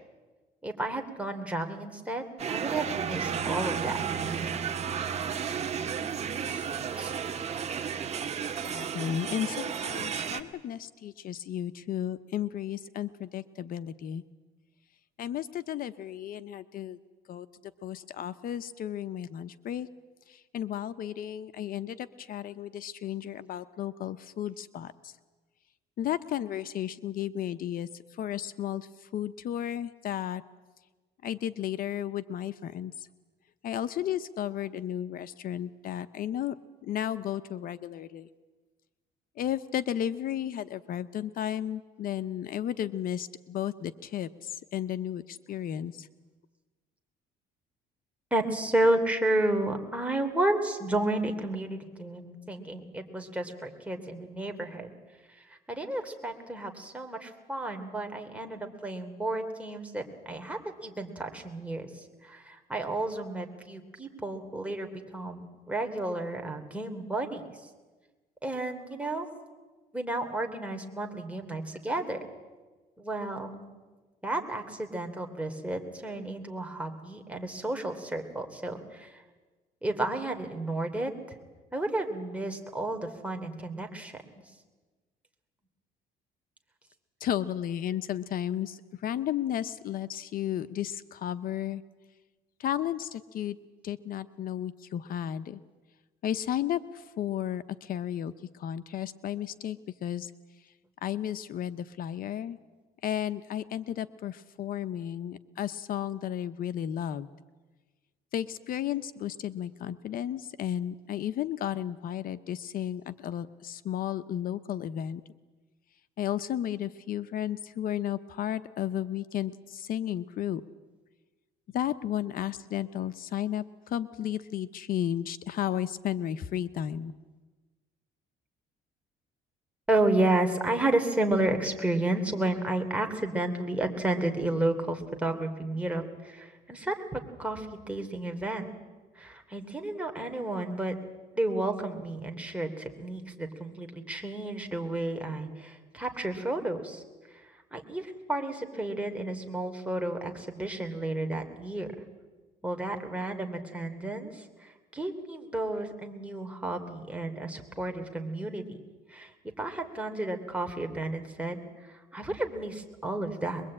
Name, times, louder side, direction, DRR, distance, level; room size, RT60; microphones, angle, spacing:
voice 1, 0.6-4.0 6.5-6.6 7.0-7.1 48.3-54.9 55.4-67.7 68.4-69.3 69.9-72.2 73.0-73.7 74.2-79.2 79.8-81.1 81.7-84.2 129.9-138.7 139.1-140.9 141.3-147.0 147.3-151.9 152.6-158.8 159.1-163.6, right 2 dB, 10° right, 3 dB, 3.2 m, -32 dB
sound 1, 2.4-10.4, right 7 dB, 40° right, 1.6 m, -32 dB
voice 2, 8.4-14.2 15.2-17.0 17.3-17.5 17.8-19.9 20.3-25.1 26.0-30.4 31.2-33.1 33.6-36.5 36.8-38.3 39.4-46.1 87.2-91.8 92.6-93.6 93.8-95.6 96.2-100.3 101.0-102.6 103.0-107.3 108.3-115.2 116.2-120.6 121.7-127.1, left 10 dB, 60° left, 13 dB, 0.8 m, -33 dB
23.5 x 22.5 x 8.8 m, 1.3 s
cardioid pair, 110°, 17 cm